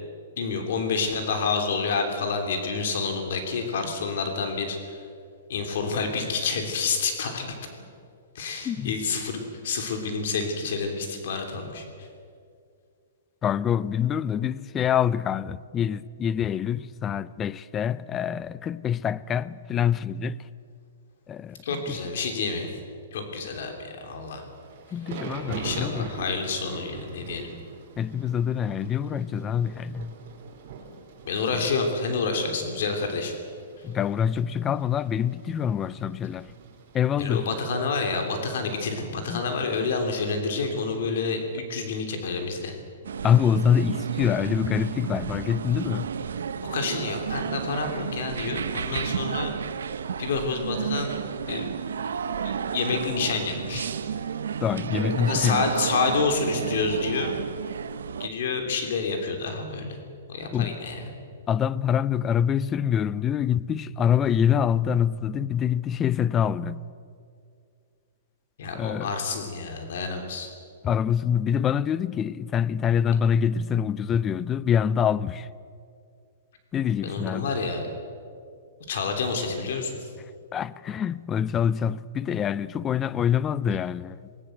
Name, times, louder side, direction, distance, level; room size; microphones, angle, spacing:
voice 1, 0.4-5.0 5.5-7.6 8.3-12.1 21.6-22.7 23.1-24.4 25.5-27.5 31.2-33.3 33.8-33.9 37.2-42.8 46.6-49.6 50.2-51.1 51.5-51.7 52.4-53.9 55.2-57.4 58.2-60.0 60.3-61.1 68.6-70.5 77.0-77.8 78.9-80.1, left 4 dB, 60° left, 3.2 m, -28 dB
voice 2, 8.6-9.0 13.4-20.4 21.3-22.0 24.9-26.1 28.0-30.1 33.8-36.5 36.9-37.5 39.3-39.4 43.2-46.1 54.6-55.7 60.5-60.8 61.5-66.8 68.7-69.1 70.8-75.5 76.7-77.5 80.5-84.2, left 8 dB, 15° left, 0.4 m, -25 dB
Thunder / Rain, 24.3-37.4, right 5 dB, 45° right, 4.4 m, -42 dB
sound 1, 43.0-58.3, right 7 dB, 85° right, 0.9 m, -31 dB
19.5 x 19.5 x 7.9 m
hypercardioid pair, 160°, 0 cm